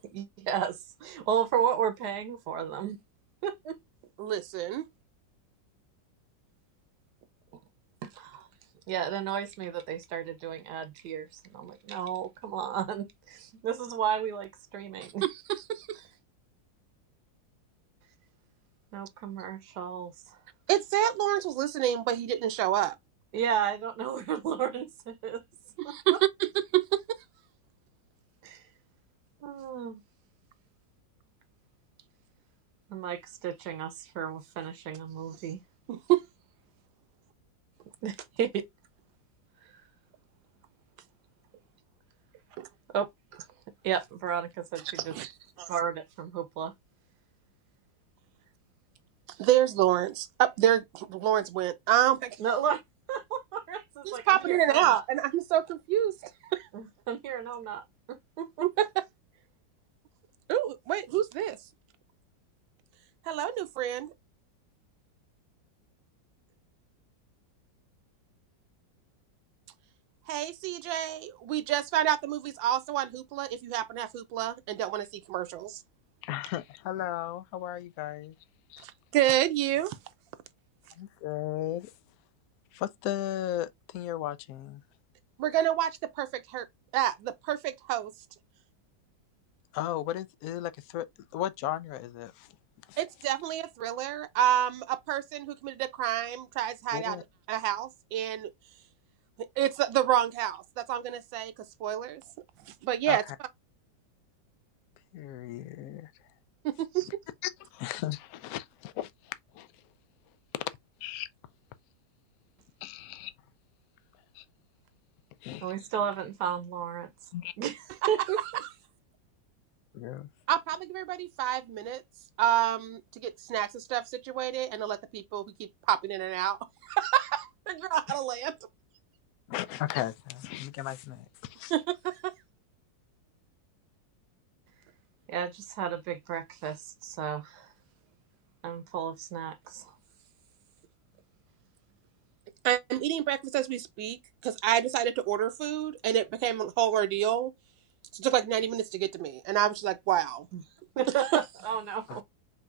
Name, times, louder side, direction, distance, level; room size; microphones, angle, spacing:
voice 1, 0.1-3.0 3.4-3.8 8.0-8.5 8.9-15.2 18.9-20.1 23.3-25.4 25.8-26.2 28.4-28.6 29.4-30.0 32.9-35.6 38.0-38.6 42.9-43.4 43.8-45.1 45.7-46.7 52.4-52.8 53.1-55.0 56.7-58.7 115.6-117.1 117.6-117.8 118.1-118.6 135.3-137.7 138.6-139.9 150.5-150.6 151.0-152.2, right 9 dB, 70° right, 1.2 m, -33 dB
voice 2, 4.2-4.9 15.2-16.0 20.7-22.9 25.9-27.2 35.9-36.2 42.6-42.7 44.9-45.3 45.6-45.7 49.4-52.4 54.0-56.1 56.4-56.7 58.6-58.9 60.5-61.6 63.3-64.1 70.3-75.8 78.8-80.0 85.4-86.7 86.9-88.1 93.0-97.2 97.5-98.5 99.4-101.5 101.8-102.2 102.8-103.2 106.6-107.1 120.5-122.0 122.4-126.6 126.9-128.5 131.7-132.3 142.6-144.2 144.4-147.5 148.1-150.5 151.2-151.4, right 12 dB, 85° right, 1.3 m, -28 dB
voice 3, 76.2-78.3 78.7-78.8 81.0-81.9 82.7-84.8 89.7-91.1 91.3-92.5 92.9-93.0 96.9-97.2 103.1-103.4 105.1-106.1 107.4-109.7 111.0-111.3 112.8-113.3 114.3-114.4 115.4-115.9 117.3-117.5 119.9-120.3 129.5-131.7 152.1-152.2, left 13 dB, 80° left, 0.8 m, -35 dB
5.3 x 2.8 x 2.4 m
omnidirectional pair, 2.0 m